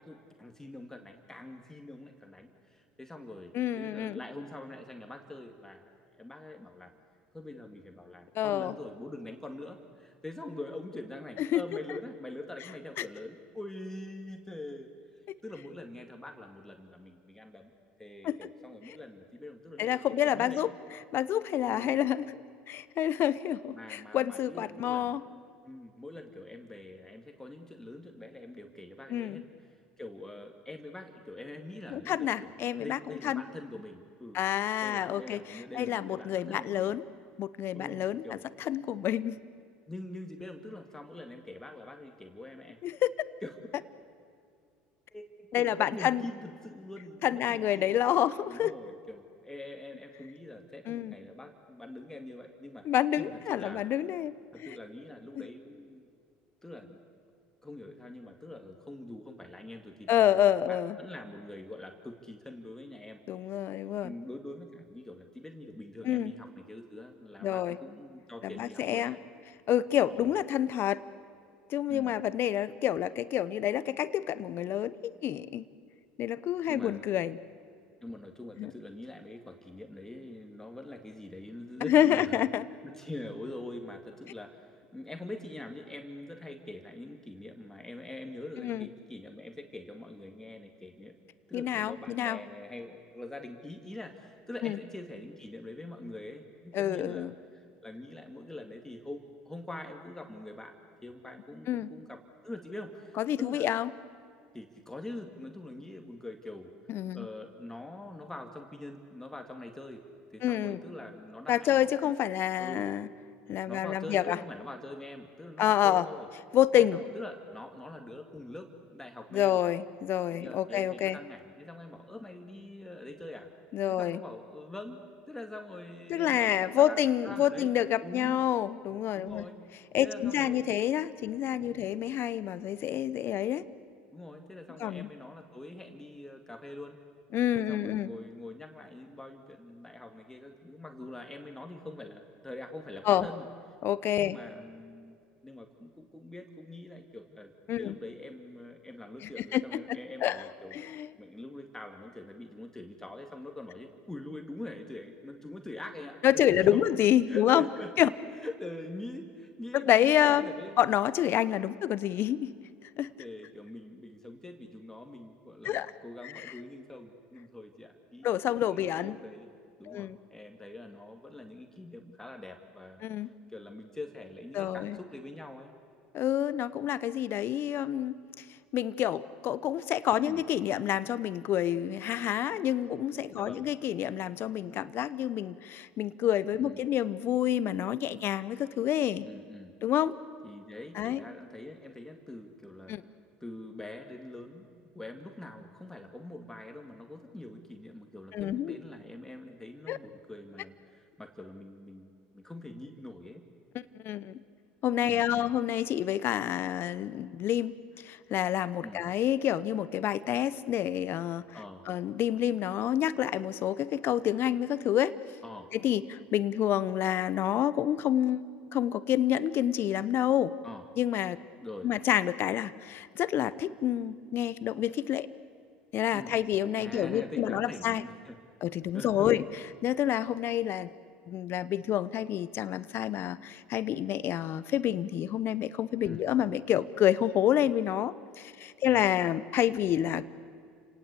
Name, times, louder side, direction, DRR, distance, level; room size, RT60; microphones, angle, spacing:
voice 1, 0.0-5.8 6.2-6.9 7.3-14.9 15.4-17.7 18.0-20.7 21.6-21.9 23.7-25.2 25.6-29.4 30.0-34.4 34.8-36.9 37.7-38.4 39.9-42.8 43.4-43.5 45.1-45.2 45.5-48.0 48.5-52.9 53.2-53.8 54.5-56.1 56.6-57.0 57.6-63.2 64.0-69.2 70.1-70.4 71.9-72.2 76.7-77.1 78.0-82.4 82.8-91.2 91.5-100.7 101.0-103.7 104.5-106.7 107.1-110.0 110.3-111.9 112.6-112.9 113.6-116.3 116.7-119.6 120.3-123.5 123.9-125.0 125.3-127.7 128.0-128.4 129.1-129.6 130.0-130.7 131.6-131.9 134.1-137.0 137.5-143.5 144.2-145.2 145.4-147.5 147.8-150.8 151.2-156.9 157.3-157.9 158.4-160.8 163.2-169.5 169.8-173.0 173.5-175.7 180.2-180.4 183.4-183.7 186.6-186.8 189.3-189.7 190.4-192.9 193.4-194.7 194.9-203.4 205.0-205.5 208.8-209.0 211.5-211.8 215.4-215.7 220.6-220.8 221.6-221.9 226.1-226.3 226.8-228.6 228.9-229.3 236.0-236.2 238.8-239.0, left 2 dB, 10° left, 4 dB, 2.2 m, -44 dB
voice 2, 3.5-4.2 8.3-8.8 11.4-11.6 13.0-13.1 18.2-18.4 19.8-20.7 21.1-22.4 22.7-25.2 29.1-29.4 31.9-33.4 34.3-37.0 37.4-39.4 42.8-43.1 45.5-46.2 47.2-48.7 50.9-51.1 52.8-54.3 54.6-54.8 55.4-55.5 60.1-61.0 63.3-64.1 66.0-66.3 67.4-67.8 68.4-69.2 69.7-71.0 71.7-74.9 75.2-75.7 76.2-77.4 78.6-78.7 81.8-82.6 88.6-88.9 91.5-92.4 94.6-94.8 96.7-97.3 101.7-101.9 103.2-103.9 106.9-107.3 110.4-110.8 111.5-113.1 113.5-114.4 115.6-116.1 116.5-117.0 119.3-121.2 123.7-124.2 126.1-129.5 129.9-133.6 134.8-135.1 137.3-138.1 143.0-143.3 143.8-144.4 147.7-148.0 149.2-150.4 150.7-151.1 156.2-157.7 158.0-158.1 159.7-160.5 160.8-162.5 163.0-163.1 165.6-165.9 166.2-166.5 168.2-169.2 169.9-170.2 173.0-173.3 174.5-175.0 176.1-178.5 178.7-189.3 189.8-190.1 190.9-191.2 192.9-193.0 198.3-198.8 199.9-200.0 203.7-204.4 204.8-211.6 211.9-215.2 215.7-220.5 221.0-221.4 221.8-225.3 225.9-228.0 228.6-229.4 229.8-230.9 231.3-240.3, left 11 dB, 55° left, 16 dB, 0.9 m, -28 dB
29.5 x 18.5 x 8.4 m, 2.3 s
hypercardioid pair, 80°, 5 cm